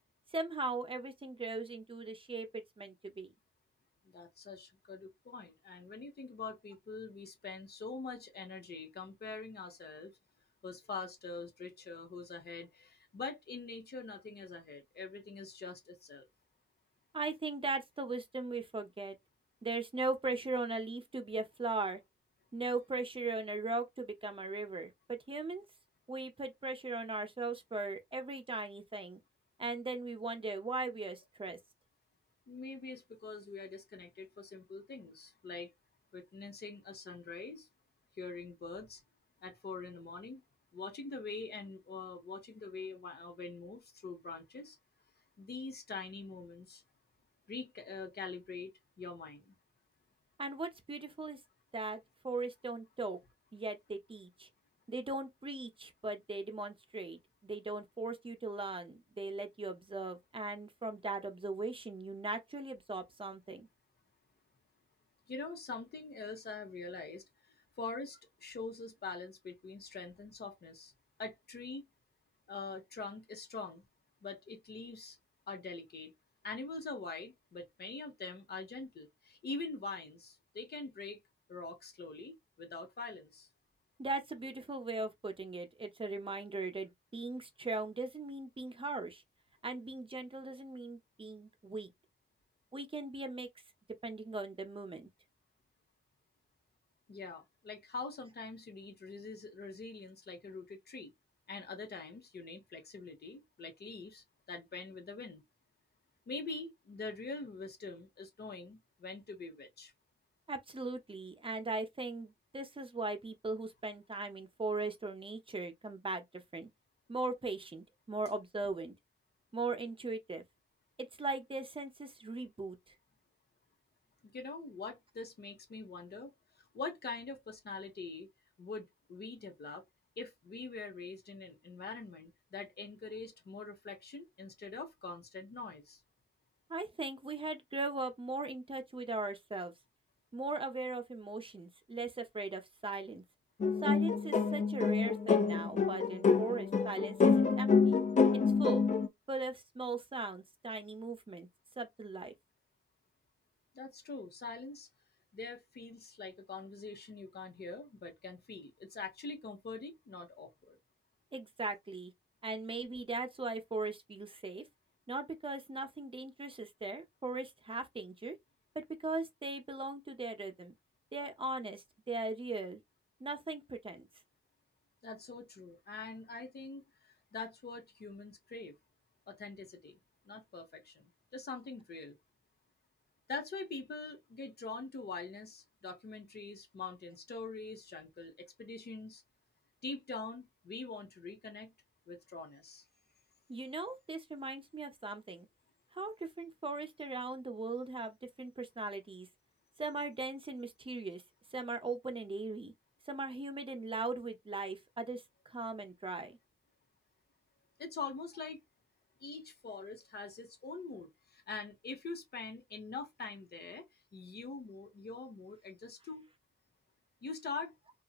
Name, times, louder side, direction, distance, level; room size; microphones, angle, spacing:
voice 1, 0.3-2.5 2.8-3.3 17.1-19.2 19.6-22.0 22.5-25.6 26.1-29.2 29.6-31.6 50.4-51.4 51.7-53.2 53.5-54.5 54.9-63.7 84.0-89.2 89.6-91.9 92.7-93.5 94.0-95.1 110.5-116.7 117.1-118.9 119.5-120.4 121.2-122.8 136.7-139.7 140.3-143.2 143.8-148.0 148.5-148.9 149.3-151.5 151.8-152.3 161.3-162.1 162.4-164.6 165.1-168.3 168.7-170.7 171.1-172.8 173.2-174.1 193.5-195.5 195.9-199.3 199.8-201.2 201.5-202.7 203.1-206.4, right 3 dB, 30° right, 0.6 m, -39 dB
voice 2, 4.0-10.1 10.6-16.3 32.5-35.7 36.1-37.7 38.1-39.0 39.4-40.4 40.7-44.8 45.4-46.8 47.5-48.7 49.0-49.5 65.3-70.9 71.2-71.8 72.5-73.8 74.2-75.2 75.5-76.1 76.4-81.2 81.5-83.5 97.1-101.1 101.5-105.4 106.3-109.9 124.2-128.3 128.6-129.8 130.2-136.0 153.7-154.9 155.3-160.8 175.0-178.7 179.3-180.0 180.2-182.2 183.3-189.2 189.8-191.7 192.1-192.8 207.8-208.6 209.2-216.3 217.2-217.7, left 4 dB, 65° left, 1.0 m, -44 dB
sound 1, 143.6-149.1, left 5 dB, 45° left, 0.5 m, -28 dB
2.8 x 2.4 x 2.3 m
cardioid pair, 70°, 18 cm